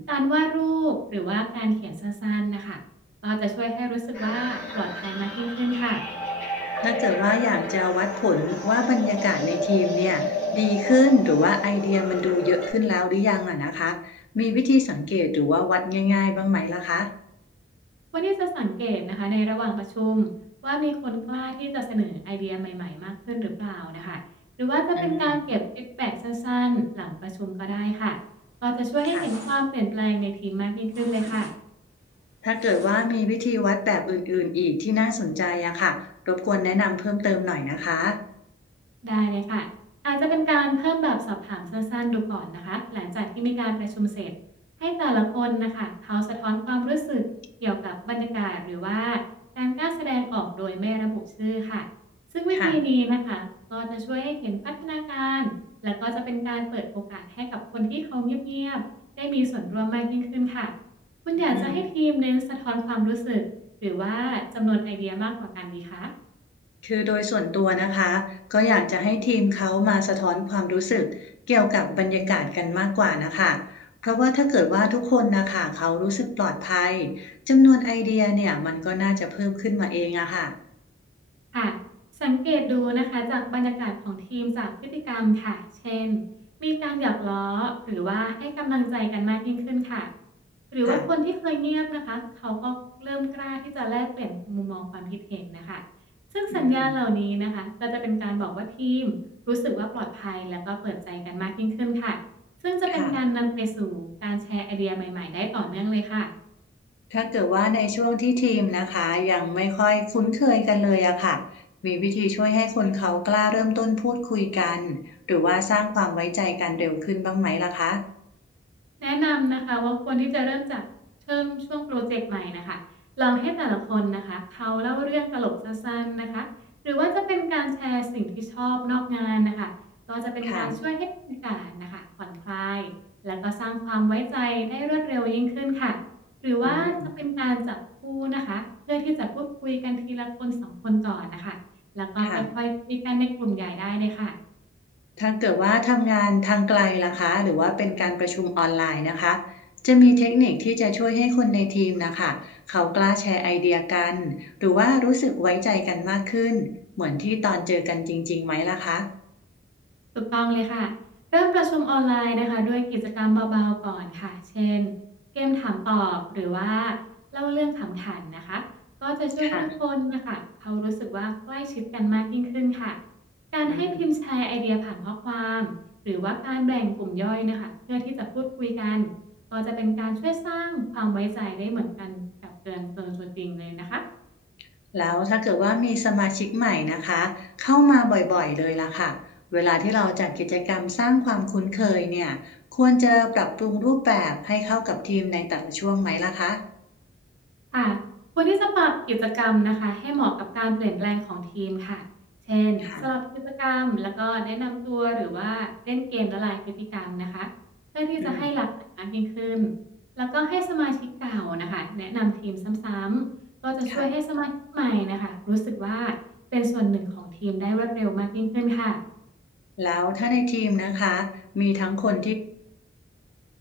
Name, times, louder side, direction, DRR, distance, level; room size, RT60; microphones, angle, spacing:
voice 1, 0.1-2.8 3.2-6.0 18.1-20.3 20.6-24.2 24.6-25.6 26.0-28.2 28.6-31.5 39.0-39.7 40.0-44.3 44.8-47.2 47.6-49.2 49.6-51.8 52.3-55.5 55.8-56.8 57.1-57.5 57.7-58.8 59.2-60.7 61.3-63.4 63.8-66.1 81.5-81.8 82.2-84.7 85.1-86.2 86.6-90.1 90.7-92.7 93.0-95.8 96.3-99.1 99.5-102.2 102.6-106.3 119.0-120.8 121.3-122.8 123.2-126.4 126.8-129.7 130.1-132.9 133.2-136.0 136.4-137.8 138.0-141.6 141.9-144.4 160.1-160.9 161.3-164.9 165.3-167.0 167.3-168.6 169.0-173.0 173.5-175.7 176.0-179.1 179.5-182.2 182.6-184.0 197.7-198.0 198.4-202.0 202.5-203.2 203.6-206.6 206.9-207.5 207.9-208.7 209.0-209.7 210.2-211.0 211.2-213.2 213.6-216.1 216.5-219.0, right 2 dB, 80° right, 3 dB, 0.6 m, -26 dB
sound 1, 4.1-12.7, left 1 dB, 10° left, 0.9 m, -30 dB
voice 2, 6.8-17.1 25.0-25.4 29.1-29.2 32.4-36.0 36.3-38.2 52.5-52.8 61.4-61.8 66.8-68.3 68.5-71.1 71.5-73.6 74.0-80.6 90.9-91.0 96.5-96.9 103.0-103.1 107.1-111.4 111.8-115.0 115.3-118.0 130.4-130.8 136.6-137.1 142.2-142.4 145.2-149.4 149.8-156.7 157.0-159.1 169.4-169.7 173.7-174.0 184.9-189.2 189.5-192.4 192.7-196.6 202.8-203.1 208.2-208.5 213.9-214.1 219.8-221.3 221.5-222.3, left 4 dB, 75° left, 8 dB, 0.4 m, -22 dB
sound 2, 28.2-28.5 28.8-30.5 30.8-31.6 31.8-33.2 33.6-33.7, equal, 20° right, 0.9 m, -44 dB
2.5 x 2.3 x 3.6 m, 0.73 s
head